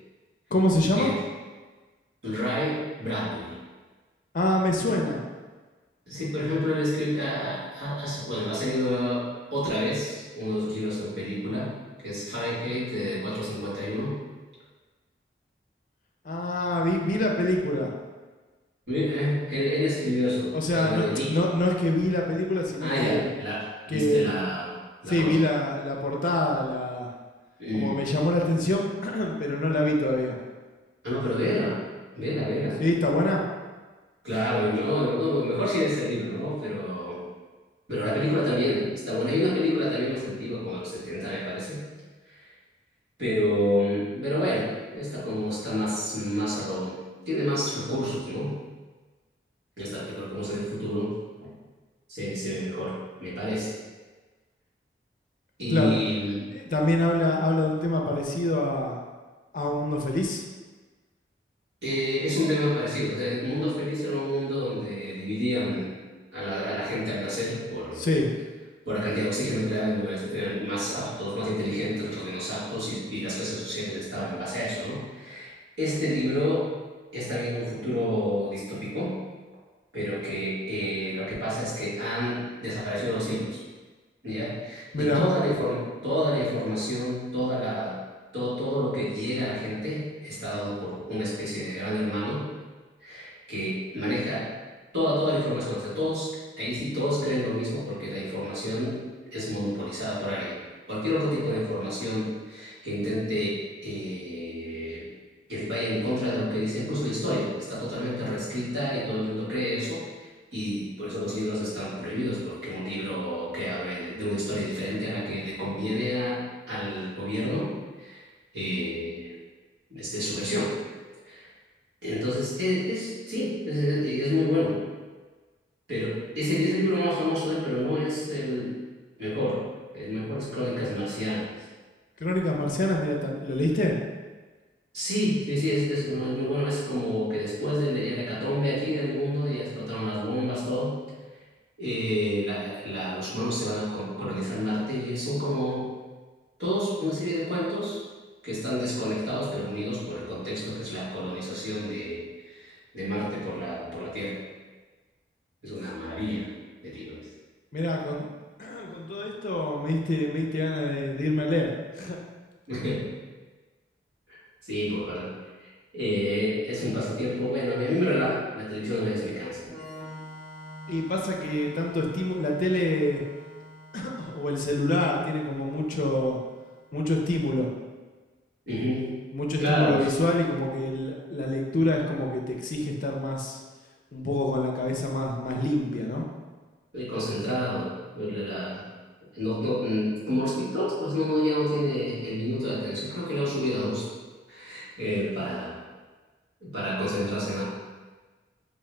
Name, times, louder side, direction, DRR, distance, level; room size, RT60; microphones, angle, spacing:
voice 1, 0.5-1.1 4.3-5.2 16.2-17.9 20.5-23.3 23.9-24.3 25.1-27.1 27.7-30.4 32.8-33.4 55.7-56.0 56.5-59.0 59.5-60.4 68.0-68.3 84.9-85.3 132.2-133.9 157.7-158.3 158.6-162.2 170.9-173.2 173.9-176.4 176.9-177.7 179.3-183.6 184.1-186.3, left 1 dB, 50° left, 1 dB, 0.4 m, -26 dB
voice 2, 2.2-3.5 6.1-11.8 12.0-14.2 18.9-21.4 22.8-24.7 25.0-25.4 27.6-27.9 31.0-31.8 32.1-32.8 34.2-37.2 37.9-41.8 42.4-42.5 43.2-47.0 47.3-48.5 49.8-51.1 51.4-51.5 52.1-52.9 53.2-53.7 55.6-56.5 61.8-65.9 66.3-68.0 68.8-76.7 77.1-79.1 79.9-83.6 84.2-88.0 88.3-92.5 93.0-94.5 94.9-96.3 96.6-100.6 100.9-105.1 105.5-110.3 110.5-117.7 118.0-118.2 118.5-119.3 119.9-120.7 121.2-121.4 122.0-124.8 125.9-128.7 129.2-129.6 129.9-131.5 134.9-141.0 141.8-145.9 146.6-148.0 148.4-152.2 152.4-154.4 155.6-156.5 156.8-157.2 162.7-163.1 164.3-164.4 164.6-165.3 165.9-169.6 178.7-179.2 179.5-180.0 186.9-188.8 189.3-194.1 194.5-195.8 196.6-197.6, left 1 dB, 80° right, -9 dB, 1.5 m, -29 dB
Organ, 169.6-177.2, equal, ahead, 1.0 m, -46 dB
3.7 x 2.5 x 3.3 m, 1.3 s
head